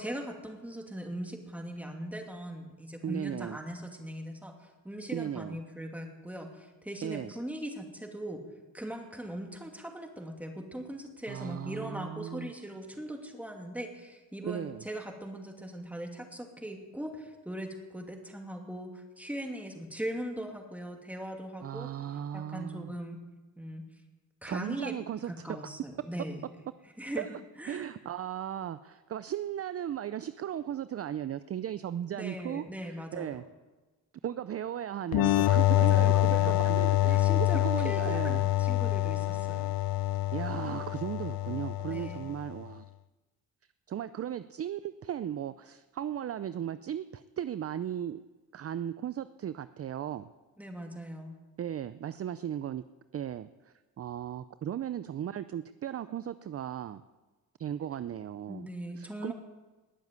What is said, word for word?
제가 갔던 콘서트는 음식 반입이 안 되던 이제 공연장 네네. 안에서 진행이 돼서 음식은 네네. 반입이 불가했고요. 대신에 네. 분위기 자체도 그만큼 엄청 차분했던 것 같아요. 보통 콘서트에서 아. 막 일어나고 소리 지르고 춤도 추고 하는데 이번 네. 제가 갔던 콘서트에서는 다들 착석해 있고 노래 듣고 떼창하고 큐 앤 에이에서 질문도 하고요. 대화도 하고 아. 약간 조금 음, 강의에 가까웠어요. 네. 아, 그러니까 막 신나는 막 이런 시끄러운 콘서트가 아니었네요. 굉장히 점잖고. 네, 네 맞아요. 네. 뭔가 배워야 하는. 진짜 필요한 친구들도 있었어요. 이야, 그 정도였군요. 그러면 네. 정말 와. 정말 그러면 찐팬 뭐 한국말로 하면 정말 찐팬들이 많이 간 콘서트 같아요. 네 맞아요. 예, 말씀하시는 거니. 예. 아, 그러면은 정말 좀 특별한 콘서트가 된 것 같네요. 네, 정말 그럼,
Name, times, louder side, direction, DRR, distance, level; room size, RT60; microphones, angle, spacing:
voice 1, 0.0-8.4 8.7-21.9 22.3-23.2 23.6-23.9 24.4-24.9 25.3-26.4 27.0-27.3 27.6-27.8 32.1-33.4 35.7-36.6 37.0-39.7 41.8-42.2 50.6-51.4 58.5-59.3, right 1 dB, 5° right, 2 dB, 2.5 m, -40 dB
voice 2, 3.0-3.6 5.1-5.6 7.0-7.3 11.3-12.5 14.4-14.9 21.6-22.9 24.4-25.3 27.2-33.4 34.2-38.4 40.3-42.8 43.9-48.2 48.5-50.3 51.6-52.8 53.1-57.0 57.6-58.7 59.0-59.3, right 10 dB, 40° right, 14 dB, 0.5 m, -36 dB
sound 1, 35.1-42.6, left 15 dB, 70° left, 0.6 m, -26 dB
20.0 x 7.3 x 8.1 m, 1.2 s
cardioid pair, 90°, 37 cm